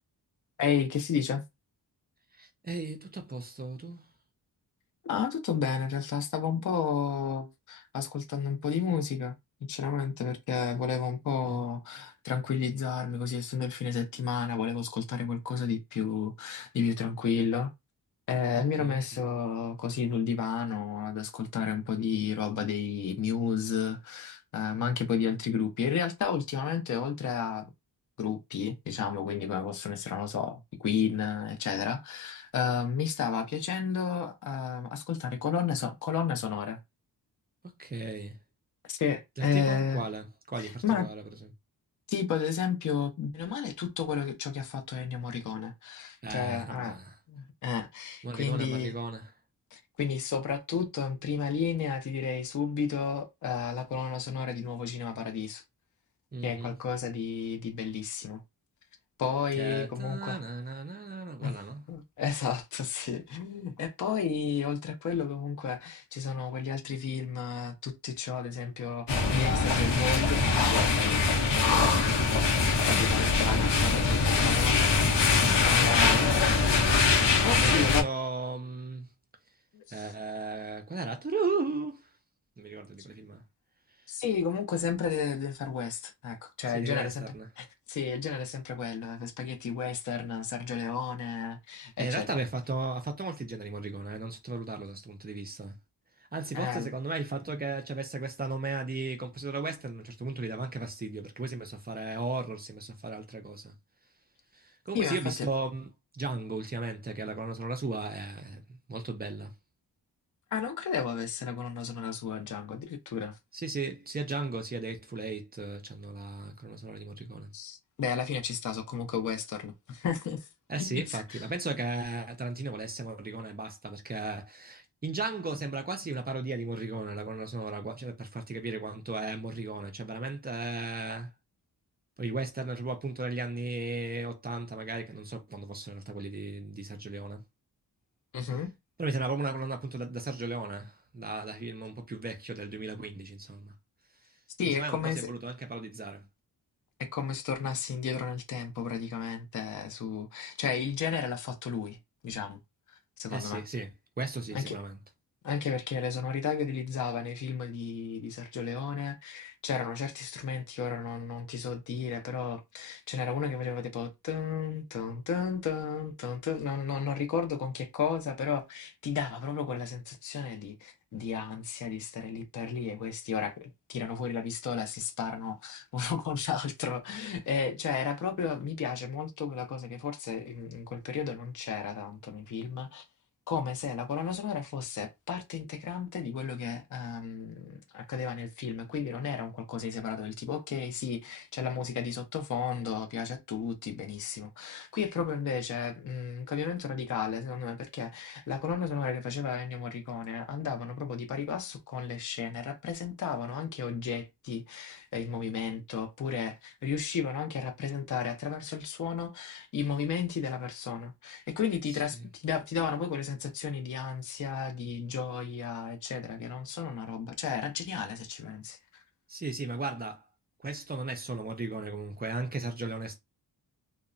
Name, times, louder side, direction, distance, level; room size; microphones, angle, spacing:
voice 1, 0.6-1.4 5.0-9.3 9.7-17.7 18.3-27.7 28.2-36.8 38.9-40.0 40.6-41.1 42.1-47.0 47.3-48.9 49.7-55.6 56.4-58.4 59.2-60.4 61.4-61.6 61.9-71.3 71.5-71.9 72.9-74.9 75.6-76.4 77.4-78.1 79.7-80.1 84.1-87.2 87.6-92.3 96.5-96.9 104.9-105.5 110.5-113.4 117.5-120.5 120.8-121.5 138.3-138.7 144.6-145.3 147.0-152.0 152.2-152.6 152.9-153.6 154.5-154.7 155.4-183.0 183.5-219.0, left 7 dB, 50° left, 0.5 m, -33 dB
voice 2, 2.3-4.1 11.4-11.6 18.5-19.0 37.8-38.4 39.4-41.2 46.2-47.1 48.2-49.2 56.3-56.8 59.6-61.8 71.3-72.6 76.0-76.3 77.5-79.1 79.9-82.1 82.6-83.4 86.7-87.5 92.0-95.8 96.3-103.7 104.5-105.9 106.1-109.5 113.5-117.5 120.7-131.3 132.2-137.4 138.5-138.6 139.0-143.7 144.6-146.3 153.3-153.9 154.2-155.0 211.9-212.0 219.3-220.2 220.6-223.2, right 3 dB, 25° right, 0.3 m, -36 dB
sound 1, 69.1-78.0, left 4 dB, 85° left, 0.7 m, -23 dB
2.8 x 2.0 x 2.5 m
wide cardioid pair, 150°, 40 cm